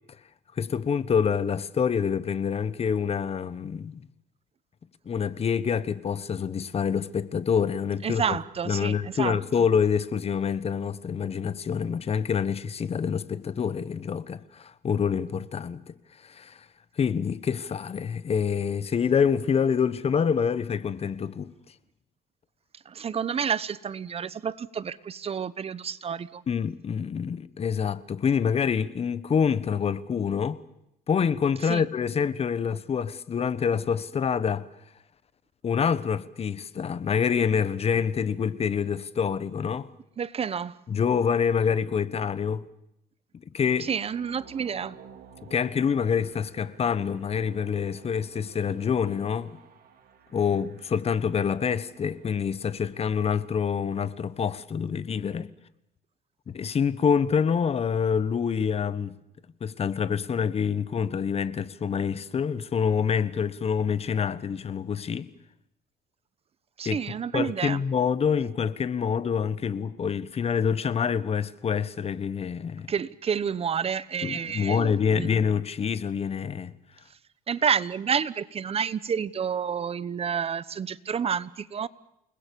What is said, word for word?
A questo punto la la storia deve prendere anche una mhmm, una piega che possa soddisfare lo spettatore, non è più Esatto, non sì, è più una esatto. solo ed esclusivamente la nostra immaginazione, ma c'è anche la necessità dello spettatore che gioca un ruolo importante. Quindi che fare? Ehm, se gli dai un finale dolce amaro magari fai contento tutti. Secondo me è la scelta migliore, soprattutto per questo periodo storico. Mh, mh, mh, esatto. Quindi magari incontra qualcuno, può incontrare per Sì, esempio nella sua s durante la sua strada un altro artista, magari emergente di quel periodo storico, no? perché no? Giovane, magari coetaneo, Sì, che, è un'ottima idea. che anche lui magari sta scappando, magari per le sue stesse ragioni, no? O soltanto per la peste, quindi sta cercando un altro, un altro posto dove vivere. E si incontrano, eh, lui ha quest'altra persona che incontra diventa il suo maestro, il suo nuovo mentore, il suo nuovo mecenate, diciamo così. E Sì, è in una bella qualche idea. modo, in qualche modo anche lui, poi il finale dolce amare può, es- può essere che Che, che lui muore muore, e... viene, viene ucciso, viene... È bello, è bello perché non hai inserito il soggetto romantico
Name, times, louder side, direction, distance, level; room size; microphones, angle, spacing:
voice 1, 0.6-4.0 5.0-8.4 8.6-16.0 16.2-16.6 17.0-21.5 26.5-30.6 31.1-34.7 35.6-39.9 40.9-42.6 43.5-43.9 45.5-49.6 50.3-55.5 56.5-59.2 59.6-65.3 66.8-72.9 74.2-76.7, left 7 dB, 35° left, 1.3 m, -26 dB
voice 2, 8.0-9.4 22.8-26.4 31.6-31.9 40.2-40.8 43.8-44.9 66.8-67.8 72.9-75.3 77.5-81.9, right 7 dB, 35° right, 1.0 m, -29 dB
sound 1, 43.6-53.7, right 7 dB, 60° right, 4.8 m, -53 dB
29.0 x 20.5 x 7.0 m
cardioid pair, 110°, 17 cm